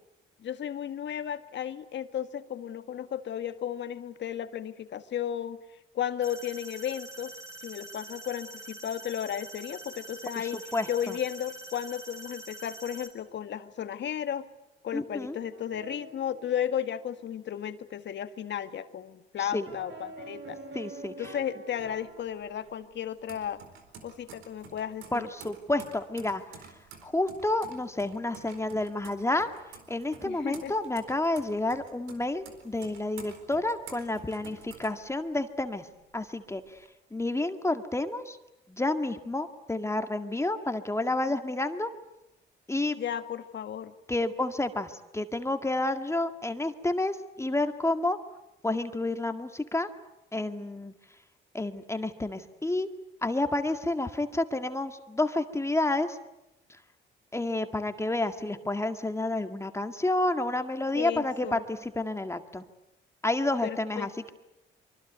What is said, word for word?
Yo soy muy nueva ahí, entonces como no conozco todavía cómo manejan ustedes la planificación, cuando tienen eventos, si me los pasas por anticipado te lo agradecería, porque entonces Por ahí yo voy supuesto. viendo cuándo podemos empezar, por ejemplo, con los sonajeros, con los palitos Ujú. estos de ritmo, luego ya con sus instrumentos, que sería al final, ya con Sí, flauta o pandereta. sí, sí. Entonces te agradezco de verdad cualquier otra cosita que me puedas Por decir. supuesto. Mira, justo, no sé, es una señal del más allá. En este momento me acaba de llegar un mail de la directora con la planificación de este mes. Así que, ni bien cortemos, ya mismo te la reenvío para que vos la vayas mirando y Ya, por favor. que vos sepas que tengo que dar yo en este mes y ver cómo puedes incluir la música en, en, en este mes. Y ahí aparece la fecha, tenemos dos festividades eh, para que veas si les puedes enseñar alguna canción o una melodía para que Eso, participen en el acto. Hay dos este mes, así perfecto. que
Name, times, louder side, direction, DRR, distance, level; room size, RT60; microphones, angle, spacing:
voice 1, 0.4-5.6 5.9-7.3 7.6-10.6 10.9-14.5 14.8-20.6 21.2-23.6 24.0-25.3 30.2-30.7 43.0-43.9 60.9-61.6 63.6-64.1, left 9 dB, 65° left, 10 dB, 1.9 m, -34 dB
sound 1, 6.2-13.1, right 1 dB, 15° right, 7.0 m, -45 dB
voice 2, 10.4-11.2 14.9-15.4 19.4-19.7 20.7-21.3 25.1-26.4 27.0-29.5 29.9-35.9 36.1-36.9 37.1-38.4 38.7-41.9 42.7-43.0 44.1-48.2 48.6-49.9 50.3-50.9 51.5-52.9 53.2-56.2 57.3-62.6 63.2-64.3, left 2 dB, 15° left, 7 dB, 2.0 m, -30 dB
sound 2, 15.5-17.2 19.7-22.9, right 2 dB, 70° right, 5.8 m, -46 dB
sound 3, 21.8-35.6 36.0-36.9, right 6 dB, 90° right, 4.3 m, -50 dB
25.5 x 24.0 x 9.3 m, 0.91 s
cardioid pair, 90°, 20 cm